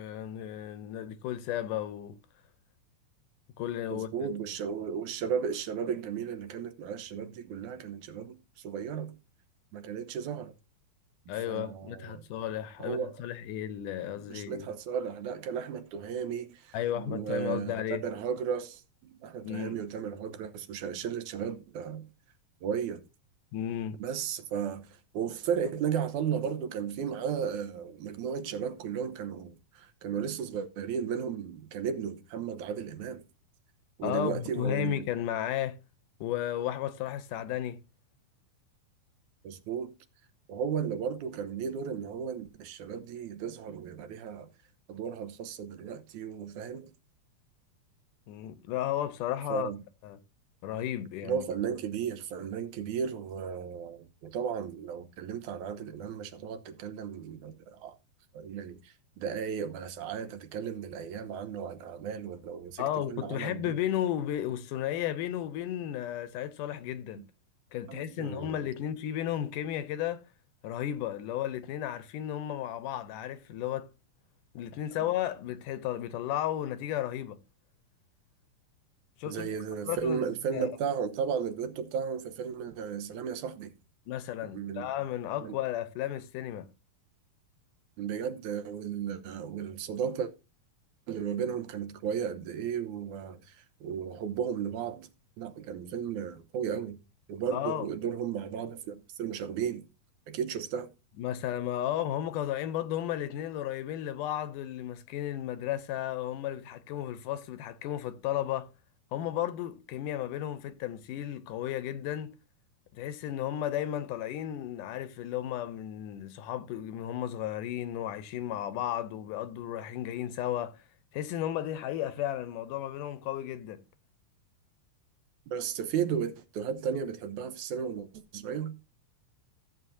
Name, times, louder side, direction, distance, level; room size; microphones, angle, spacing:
voice 1, 0.0-2.2 3.6-4.3 11.3-14.7 16.7-18.0 19.4-19.8 23.5-24.0 34.0-35.8 36.2-37.8 48.3-49.7 50.0-50.2 50.6-51.4 62.8-67.3 67.7-70.2 70.6-73.9 74.5-77.4 79.2-79.5 79.8-80.2 80.5-80.7 84.1-86.7 97.5-97.9 101.2-108.7 109.1-112.3 112.9-120.8 121.1-123.8, left 11 dB, 80° left, 2.2 m, -34 dB
voice 2, 3.9-9.2 9.7-10.5 11.5-12.2 12.8-13.1 14.0-17.8 18.0-22.1 22.6-23.0 24.0-33.2 34.0-35.1 39.4-39.9 40.5-44.5 44.9-46.9 49.5-49.8 51.2-58.0 58.3-63.8 67.9-68.6 75.0-75.1 79.3-83.7 84.4-84.9 85.4-85.6 88.0-90.3 91.1-95.1 95.4-97.0 97.3-99.9 100.3-100.9 125.5-128.8, right 7 dB, 70° right, 2.2 m, -35 dB
14.5 x 7.9 x 2.8 m
omnidirectional pair, 3.8 m